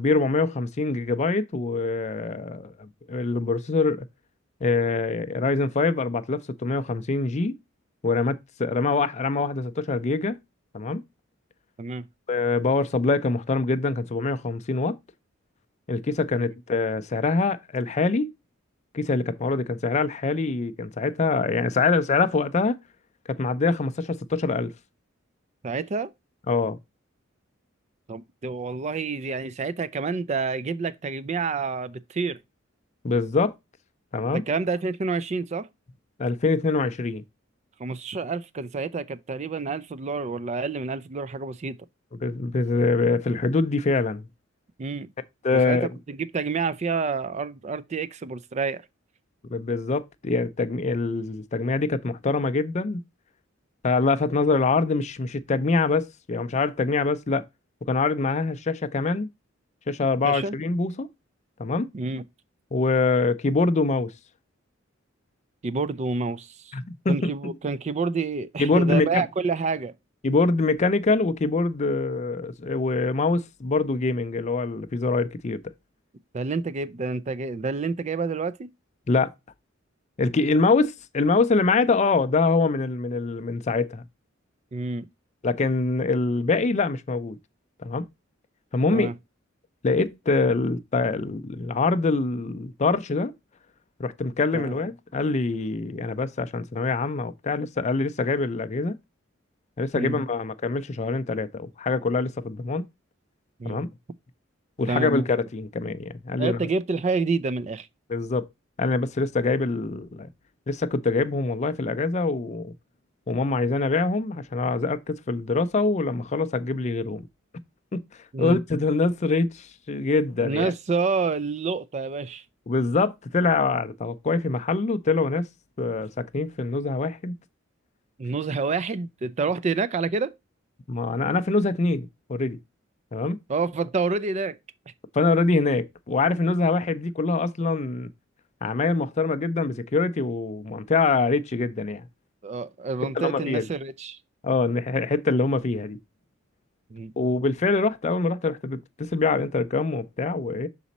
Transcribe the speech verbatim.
ب أربعمية وخمسين جيجا بايت، والبروسيسور رايزن خمسة أربعة آلاف وستمية وخمسين جي، ورامات رامه واحده رامه واحده ستاشر جيجا. تمام. تمام. باور سبلاي كان محترم جدا، كان سبعمية وخمسين واط. الكيسه كانت آه، سعرها الحالي، الكيسه اللي كانت معروضه دي كان سعرها الحالي كان ساعتها، يعني سعرها سعرها في وقتها كانت معديه خمستاشر ستاشر الف. ساعتها اه طب ده والله يعني ساعتها كمان ده يجيب لك تجميع بتطير. بالظبط. ده تمام. الكلام ده ألفين واتنين وعشرين صح؟ ألفين واتنين وعشرين. خمستاشر ألف كان ساعتها، كانت تقريبا ألف دولار ولا أقل من ألف دولار، حاجة بسيطة. ب- ب- في الحدود دي فعلا. امم وساعتها آه، كنت تجيب تجميعة فيها ار تي اكس مستريح. بالظبط، يعني التجميع التجميع دي كانت محترمه جدا. لفت نظر العرض، مش مش التجميعة بس، يعني مش عارض التجميعة بس، لا، وكان عارض معاها الشاشة كمان، شاشة باشا. أربعة وعشرين بوصة. تمام. امم وكيبورد وماوس. كيبورد وماوس. كان كيبو... كان كيبورد إيه؟ كيبورد ده بايع ميكان كل حاجة. كيبورد ميكانيكال، وكيبورد آه، وماوس برضو جيمنج، اللي هو اللي فيه زراير كتير ده. ده اللي انت جايب ده انت جايب ده اللي انت جايبها دلوقتي. لا، الكي... الماوس الماوس اللي معايا ده، اه ده هو من ال... من ال... من ساعتها، امم لكن الباقي لا، مش موجود. تمام. فالمهم، تمام. لقيت ال- العرض الطرش ده، رحت مكلم تمام. الواد، قال لي انا بس عشان ثانويه عامه وبتاع، لسه قال لي لسه جايب الاجهزه، لسه جايبها امم ما, ما كملش شهرين ثلاثه، وحاجه كلها لسه في الضمان. امم تمام. والحاجه تمام. بالكراتين كمان، يعني قال لي انا انت بس. جبت الحاجة جديدة من الآخر. بالظبط. قال لي انا بس لسه جايب ال... لسه كنت جايبهم والله في الاجازه، و... وماما عايزاني ابيعهم عشان عايز اركز في الدراسه، ولما اخلص هتجيب لي غيرهم. امم قلت دول ناس ريتش جدا يعني. الناس اه اللقطة يا باشا. بالظبط، طلع توقعي في محله، طلعوا ناس آه، ساكنين في النزهه واحد. النزهة واحد، انت رحت هناك على كده؟ ما انا انا في النزهه اتنين اوريدي. تمام. اه فانت اوريدي هناك. فانا اوريدي هناك، وعارف النزهه واحد دي كلها اصلا عماير محترمه جدا بسكيورتي، ومنطقه ريتش جدا يعني. اه الحته اللي هم منطقة فيها الناس دي، الريتش. اه الحته اللي هم فيها دي. مم. وبالفعل رحت، اول ما رحت رحت بتصل بيه على الانتركام وبتاع وايه،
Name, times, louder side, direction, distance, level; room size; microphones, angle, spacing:
voice 1, 0.0-4.1 4.6-7.5 8.0-10.4 10.7-11.0 12.3-15.0 15.9-18.3 18.9-22.8 23.3-24.7 26.5-26.8 33.0-33.6 34.1-34.4 36.2-37.2 42.2-44.3 45.4-46.0 49.5-53.0 53.8-57.4 57.9-59.3 59.9-61.1 61.6-61.9 62.7-64.1 66.7-67.5 68.6-69.3 70.2-75.6 79.1-79.3 80.2-84.0 85.4-87.4 87.8-88.1 88.7-89.1 89.8-93.3 94.0-99.0 99.8-102.9 103.6-103.9 104.8-106.6 108.1-108.5 108.8-110.3 110.7-112.7 113.3-117.3 117.9-118.1 118.4-120.7 122.7-125.5 125.8-127.4 130.9-132.6 133.1-133.4 135.1-138.1 138.6-142.1 143.0-143.7 144.4-146.0 147.2-150.7, left 3 dB, 35° left, 0.5 m, -24 dB
voice 2, 25.6-26.1 28.1-32.4 34.3-35.7 37.8-41.8 44.8-45.1 45.6-45.8 46.1-48.8 60.2-60.5 61.9-62.2 65.6-66.7 67.1-69.9 76.3-78.7 84.7-85.1 88.9-89.1 94.5-94.7 99.9-100.2 103.6-103.8 104.9-105.1 106.4-107.9 118.3-118.6 120.4-122.4 128.2-130.3 133.5-134.6 142.4-144.2 146.9-147.1, right 4 dB, 35° right, 0.4 m, -28 dB
6.1 x 4.1 x 4.1 m
head